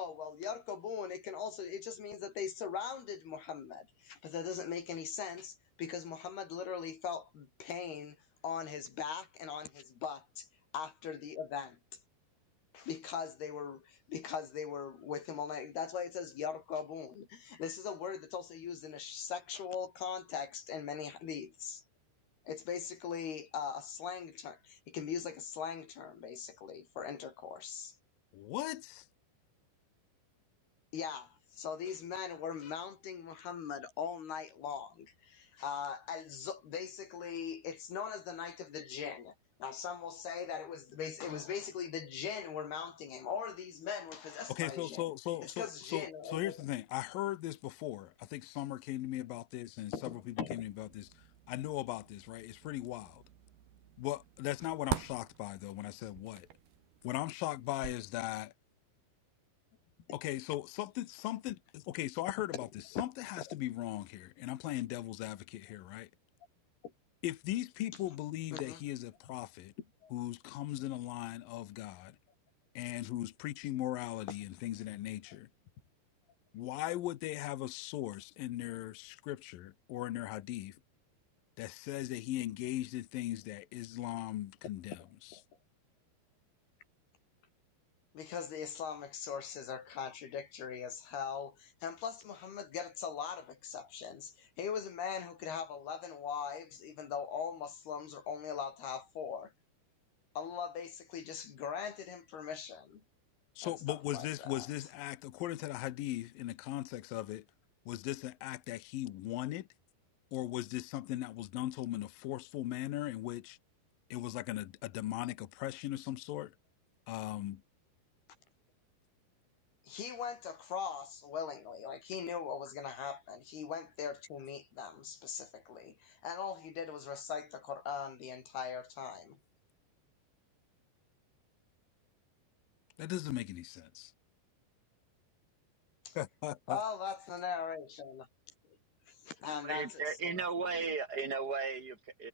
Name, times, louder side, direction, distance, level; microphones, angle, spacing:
voice 1, 0.0-8.2 8.4-10.5 10.7-11.8 12.7-21.8 22.5-28.0 30.9-39.3 39.6-45.0 45.4-46.6 49.9-50.6 68.5-68.8 70.0-70.1 85.3-85.4 88.1-99.5 100.4-103.0 103.6-104.7 119.9-129.4 136.1-136.2 136.7-138.3 139.1-140.3, left 7 dB, 55° left, 4.5 m, -40 dB
voice 2, 28.3-29.1 44.5-51.1 51.5-53.2 54.0-56.5 57.0-58.5 60.1-66.1 67.2-69.7 70.1-72.2 72.8-75.5 76.5-80.8 81.6-85.4 103.6-107.5 107.9-109.7 110.3-113.6 114.1-116.5 117.1-117.6 133.0-134.1 136.1-136.8, left 15 dB, 75° left, 2.1 m, -39 dB
sound 1, 50.6-58.5, right 11 dB, 60° right, 3.5 m, -46 dB
voice 3, 139.6-142.3, right 4 dB, 20° right, 5.1 m, -36 dB
omnidirectional pair, 5.7 m